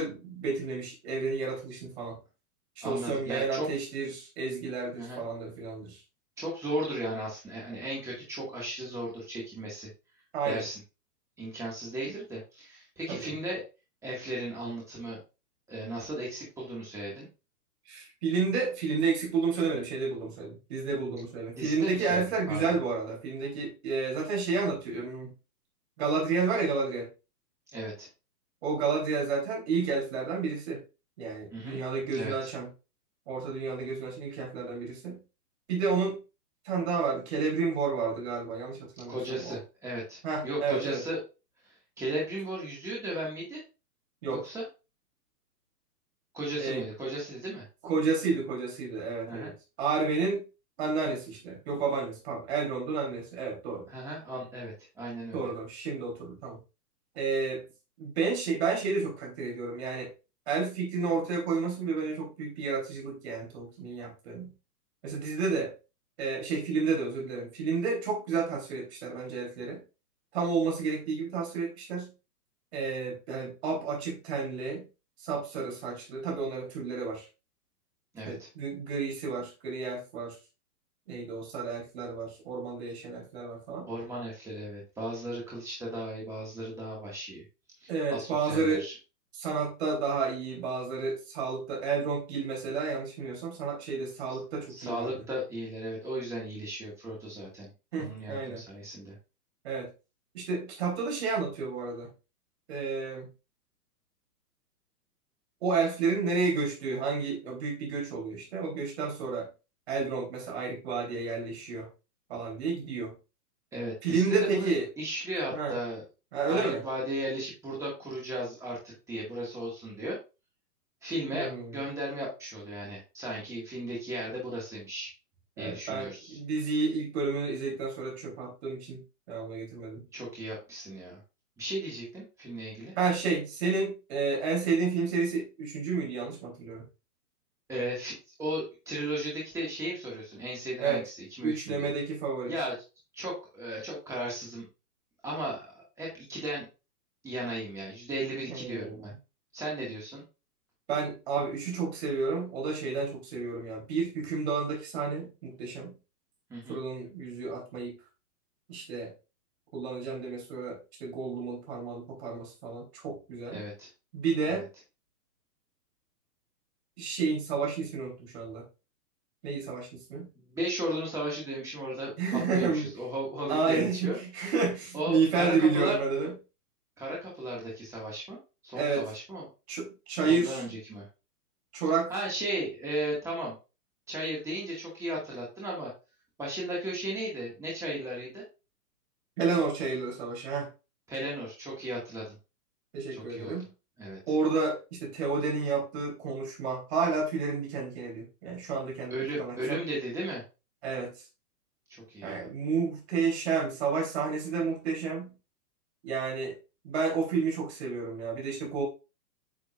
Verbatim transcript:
betimlemiş evrenin yaratılışını falan. İşte o sönmeyen yani ateştir, çok... ezgilerdir Hı-hı. falandır filandır. Çok zordur yani aslında. Yani en kötü çok aşırı zordur çekilmesi Aynen. dersin. İmkansız değildir de. Peki Tabii. filmde elflerin anlatımı e, nasıl eksik bulduğunu söyledin? Filmde filmde eksik bulduğumu söylemedim. Şeyde bulduğumu söyledim. Dizide bulduğumu söyledim. Filmdeki elfler güzel Aynen. bu arada. Filmdeki e, zaten şeyi anlatıyor. Galadriel var ya Galadriel. Evet. O Galadriel zaten ilk elflerden birisi. Yani Hı-hı. dünyada gözünü evet. açan, orta dünyada gözünü açan ilk elflerden birisi. Bir de onun bir tane daha vardı. Celebrimbor vardı galiba. Yanlış hatırlamıyorum. Kocası. O. Evet. Heh, Yok evet, kocası. Evet. Celebrimbor yüzüğü döven miydi? Yok. Yoksa? Kocası mıydı? Ee, kocasıydı değil mi? Kocasıydı, kocasıydı. Evet, Hı-hı. evet. Arwen'in anneannesi işte. Yok babaannesi, pardon. Elrond'un annesi. Evet, doğru. Hı hı. Evet, aynen öyle. Doğru, doğru. Şimdi oturdu, tamam. Ee, ben şey ben şeyi de çok takdir ediyorum. Yani elf fikrini ortaya koyması bile bence çok büyük bir yaratıcılık yani Tolkien'in yaptığı. Mesela dizide de e, şey filmde de özür dilerim. Filmde çok güzel tasvir etmişler bence elfleri. Tam olması gerektiği gibi tasvir etmişler. Ee, yani ap açık tenli, sapsarı saçlı. Tabii onların türleri var. Evet. G- grisi var, gri elf var. Neydi o? Sarı elfler var. Ormanda yaşayan elfler var falan. Orman elfleri evet. Bazıları kılıçta daha iyi, bazıları daha vahşi. Evet, Asosyal bazıları sanatta daha iyi, bazıları sağlıkta. Elrond mesela yanlış bilmiyorsam sanat şeyde sağlıkta çok iyi. Sağlıkta iyiler evet. O yüzden iyileşiyor Frodo zaten. Onun yardım sayesinde. Evet. İşte kitapta da şey anlatıyor bu arada. Ee, o elflerin nereye göçtüğü, hangi büyük bir göç oluyor işte. O göçten sonra Elrond mesela Ayrık Vadi'ye yerleşiyor falan diye gidiyor. Evet. Filmde peki işliyor hatta. Ha. Ha, Ayrık Vadi'ye yerleşip burada kuracağız artık diye, burası olsun diyor. Filme hmm. gönderme yapmış oluyor yani. Sanki filmdeki yerde burasıymış. Evet, ben diziyi ilk bölümünü izledikten sonra çöpe attığım için devamına getirmedim. Çok iyi yapmışsın ya. Bir şey diyecektin filmle ilgili. Ha şey, senin e, en sevdiğin film serisi üçüncü müydü? Yanlış mı hatırlıyorum? E, o trilojideki de şeyi mi soruyorsun? En sevdiğin evet. hangisi? iki mi üçlemedeki favori. Ya çok e, çok kararsızım. Ama hep ikiden yanayım yani. yüzde elli bir iki diyorum ben. Sen ne diyorsun? Ben abi üçü çok seviyorum. O da şeyden çok seviyorum ya. Bir, Hükümdar'daki sahne muhteşem. Frodo'nun yüzüğü atmayıp işte kullanacağım demesi sonra işte Gollum'un parmağını koparması falan çok güzel. Evet. Bir de evet. şeyin savaşın ismini unuttum şu anda. Neydi savaşın ismi? Beş ordunun savaşı demişim orada patlıyormuşuz. O Hobbit'te geçiyor. O Nifer de biliyorum ben dedim. Kara Kapılar'daki savaş mı? Son evet. savaş mı o? Ç- çayır. Ondan önceki mi? Çorak. Ha şey e, tamam. Çayır deyince çok iyi hatırlattın ama başındaki o şey neydi? Ne çayırlarıydı? Pelennor Çayırları Savaşı ha. Pelennor çok iyi hatırladın. Teşekkür çok ederim. Evet. Orada işte Theoden'in yaptığı konuşma hala tüylerim diken diken ediyor. Yani şu anda kendimi Ölüm, ölüm dedi değil mi? Evet. Çok iyi. Yani, muhteşem. Savaş sahnesi de muhteşem. Yani ben o filmi çok seviyorum ya. Bir de işte Gold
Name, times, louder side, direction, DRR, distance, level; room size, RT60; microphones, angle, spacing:
voice 1, 0.0-2.2 2.8-6.0 10.3-10.6 13.1-13.4 17.9-25.3 26.0-27.1 28.6-30.8 31.2-32.7 33.3-35.2 35.7-36.2 36.7-39.6 40.2-41.0 44.2-44.4 46.6-46.8 47.8-49.5 49.8-50.4 50.8-53.9 55.3-56.6 57.2-57.6 58.0-60.1 60.5-64.5 65.0-65.7 66.2-69.8 70.3-72.1 72.7-74.9 75.2-77.3 78.3-80.4 81.1-83.9 87.9-88.9 89.3-95.1 97.9-98.6 99.6-99.9 100.3-102.1 102.7-103.3 105.6-109.5 109.9-111.9 112.3-113.1 114.0-114.8 115.5-115.8 116.3-116.8 121.3-121.8 125.6-130.0 133.0-136.8 140.8-141.0 141.4-142.5 148.5-149.1 150.9-156.0 156.7-158.0 158.7-159.1 159.7-163.6 164.1-164.7 167.0-168.7 169.4-170.3 172.2-172.9 173.5-176.3 178.7-179.1 179.7-180.6 181.7-182.1 189.4-190.7 192.9-193.7 194.3-199.8 200.8-201.1 202.2-205.3 206.0-206.5 206.8-208.8, right 4 dB, 40° right, -1 dB, 3.7 m, -31 dB
voice 2, 2.8-3.7 5.0-5.2 6.4-9.9 10.4-10.8 11.4-13.6 14.0-15.2 15.7-17.3 21.5-22.7 27.7-28.1 31.5-31.8 32.1-32.3 39.1-41.2 42.0-43.6 44.3-44.6 46.3-47.6 49.3-49.5 53.9-55.5 78.1-78.5 83.9-87.4 87.8-89.0 94.7-97.7 98.0-99.2 113.7-116.0 116.5-118.8 119.1-120.2 121.0-125.1 125.6-126.4 130.1-131.2 131.6-133.0 137.7-138.1 138.4-141.9 142.5-142.7 143.1-144.7 145.2-145.6 146.0-146.6 147.2-149.1 149.5-150.2 156.5-156.8 163.5-163.9 164.4-164.6 170.3-174.2 174.9-176.0 177.0-178.4 178.6-179.5 180.2-181.1 182.1-183.5 184.1-185.9 186.4-188.4 191.1-192.3 193.1-193.6 194.0-194.2 199.1-200.4 202.1-202.5, right 1 dB, 5° right, -4 dB, 2.0 m, -36 dB
9.0 x 5.3 x 2.5 m, 0.29 s
hypercardioid pair, 170°, 49 cm